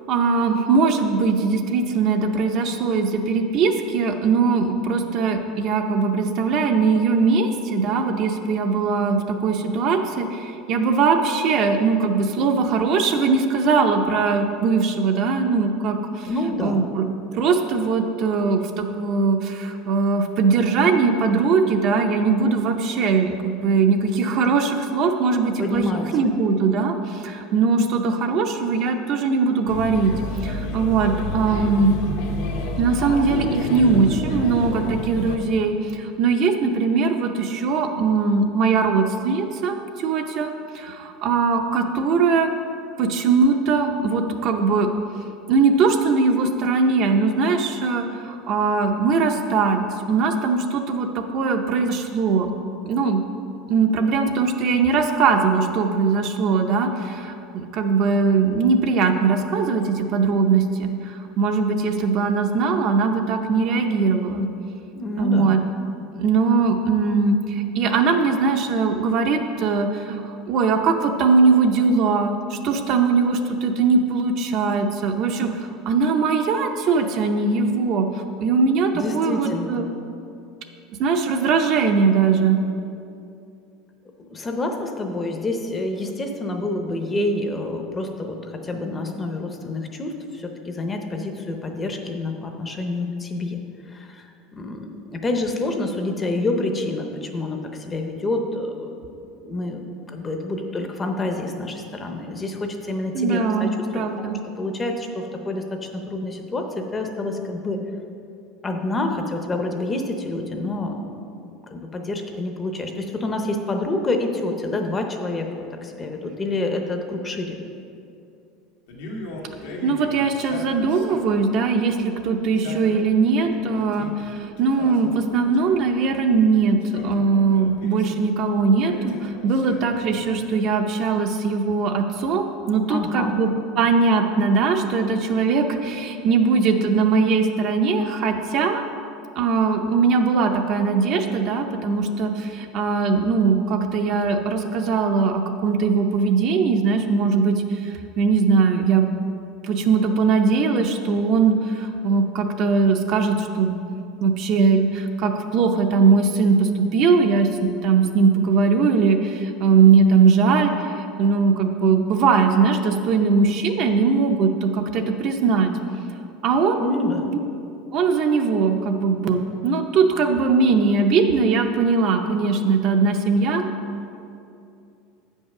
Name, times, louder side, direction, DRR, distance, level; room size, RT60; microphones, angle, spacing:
voice 1, 0.1-16.3 16.6-17.0 17.3-25.8 26.1-30.1 30.4-32.0 32.8-42.5 43.0-44.9 45.5-52.5 52.8-53.2 53.7-64.5 65.2-65.6 66.1-79.9 81.0-82.6 103.1-104.4 119.8-133.5 133.8-138.8 139.4-149.1 149.6-153.7 154.2-165.7 166.4-166.9 167.9-173.7, right 4 dB, 40° right, 5 dB, 0.5 m, -20 dB
voice 2, 16.3-16.9 25.6-26.3 64.9-65.6 78.9-79.8 84.2-93.6 93.9-99.1 99.4-103.9 104.2-104.3 104.6-105.6 105.9-107.8 108.6-111.1 111.7-117.6 132.9-133.4 166.8-167.4, left 2 dB, 15° left, 4 dB, 0.6 m, -27 dB
Male speech man speaking / Child speech kid speaking / Chatter, 29.7-35.4, left 1 dB, 65° left, 1.0 m, -28 dB
Male speech man speaking, 118.9-121.4 122.4-124.1 124.6-125.9 126.7-128.2 128.8-130.3, left 1 dB, 90° left, 1.6 m, -38 dB
8.2 x 5.4 x 5.9 m, 2.6 s
cardioid pair, 160°, 0 cm